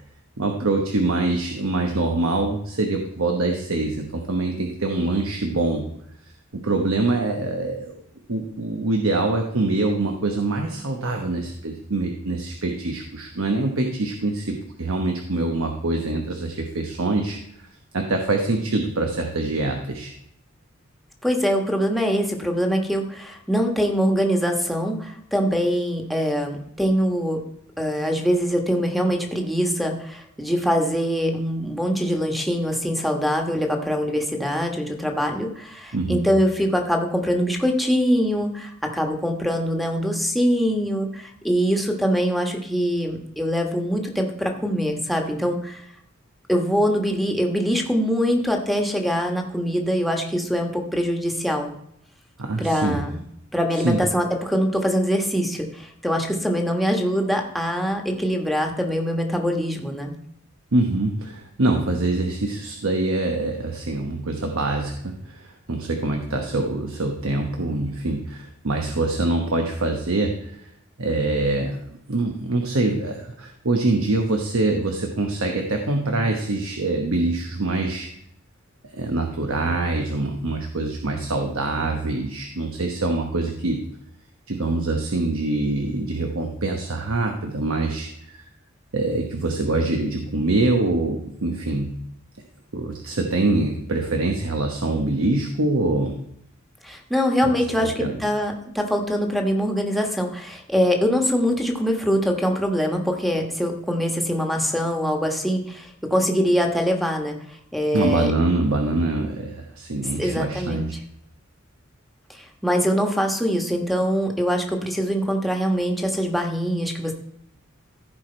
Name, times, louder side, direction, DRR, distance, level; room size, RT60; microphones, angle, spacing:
voice 1, 0.4-5.8 6.5-8.0 8.3-17.7 17.9-20.1 35.9-36.3 52.4-53.0 53.8-54.0 60.7-70.7 71.0-71.8 72.1-78.1 78.8-83.8 84.5-88.4 88.9-92.0 92.7-96.2 97.4-98.2 107.9-111.0, right 2 dB, 90° right, 3 dB, 1.1 m, -24 dB
voice 2, 21.2-27.4 27.8-45.8 46.5-51.7 52.6-53.2 53.5-60.1 96.8-107.4 107.7-108.3 110.2-110.9 112.3-117.1, equal, ahead, 1 dB, 1.2 m, -23 dB
15.0 x 5.0 x 4.4 m, 0.73 s
head